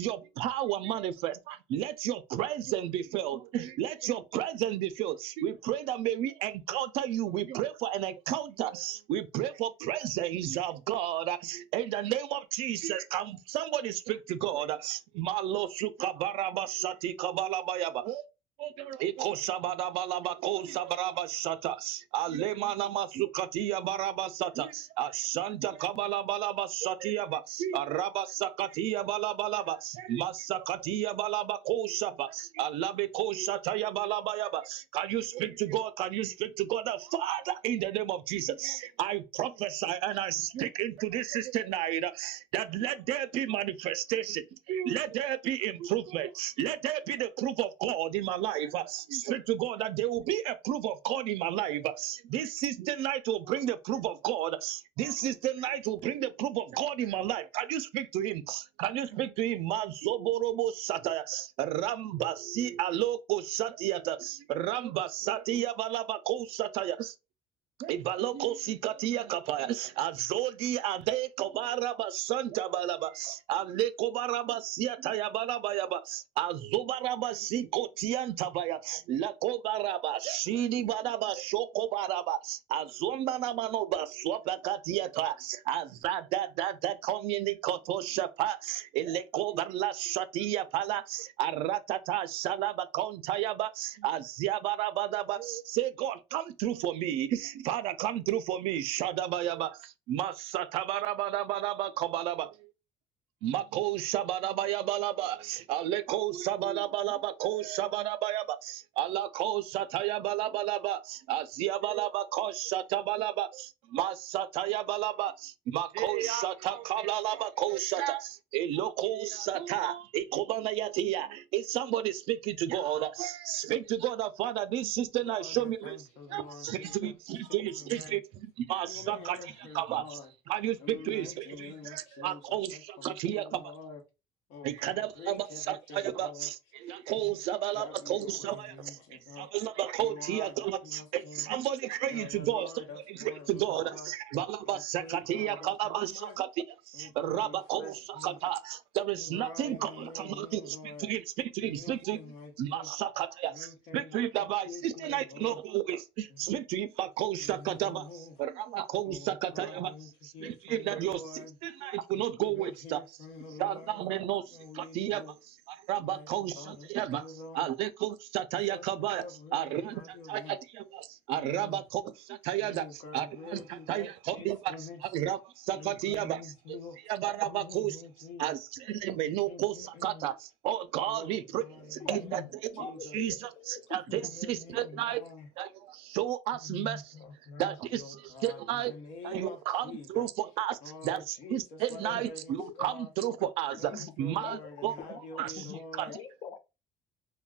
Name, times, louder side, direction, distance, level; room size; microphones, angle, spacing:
voice 1, 0.0-1.3 1.7-18.2 18.6-24.7 25.0-29.8 30.1-32.3 32.6-34.6 34.9-36.3 36.6-44.4 44.7-67.0 67.8-76.0 76.4-82.4 82.7-91.0 91.4-99.7 100.1-102.4 103.4-108.4 109.0-111.0 111.3-113.5 113.9-115.3 115.7-118.2 118.5-121.3 121.5-122.1 122.5-125.8 126.3-128.2 128.7-129.4 129.8-130.0 130.5-130.8 131.1-131.3 132.2-132.7 133.0-133.4 134.8-135.8 136.2-136.5 137.1-138.6 139.6-140.8 141.5-142.7 143.5-146.1 146.4-146.5 147.2-147.8 148.2-148.6 149.0-149.9 150.2-150.6 151.1-151.2 151.6-152.2 152.6-153.5 153.9-156.0 156.4-158.0 158.4-159.9 160.7-161.2 161.8-163.0 163.6-164.4 165.0-165.2 165.9-166.5 166.9-167.2 167.6-169.2 169.5-169.8 170.3-170.4 171.3-171.8 172.5-172.8 173.1-173.3 173.5-173.6 173.9-174.6 175.1-175.4 175.7-176.4 177.1-177.9 178.4-178.6 179.0-179.7 180.0-180.3 180.7-181.6 182.1-182.4 183.1-183.3 183.9-184.0 184.5-185.2 185.6-185.7 186.2-187.0 187.6-188.0 188.4-188.9 189.3-189.8 190.2-190.3 190.6-190.7 191.0-191.2 191.5-192.3 192.8-193.7 194.2-194.9 195.4-195.5, right 13 dB, 75° right, 0.4 m, -31 dB
voice 2, 125.2-127.4 127.8-128.2 128.8-130.3 130.8-134.0 134.5-136.5 136.8-137.4 137.7-139.5 140.0-141.5 142.0-144.1 144.6-146.4 146.9-148.4 149.2-151.1 151.6-152.9 153.5-155.6 156.3-156.5 157.4-158.4 159.0-165.3 165.9-167.7 168.5-170.6 171.3-171.8 172.6-175.0 175.7-177.0 177.4-178.6 179.2-180.3 181.0-183.2 184.1-185.5 186.5-190.3 190.8-193.1 193.8-196.2, left 4 dB, 85° left, 0.9 m, -47 dB
voice 3, 182.0-182.5 182.7-184.3 191.9-192.2 192.6-192.9 193.4-194.1 194.4-194.6 195.0-195.8 196.1-196.6, left 8 dB, 50° left, 0.5 m, -44 dB
2.3 x 2.1 x 3.5 m
cardioid pair, 155°, 10 cm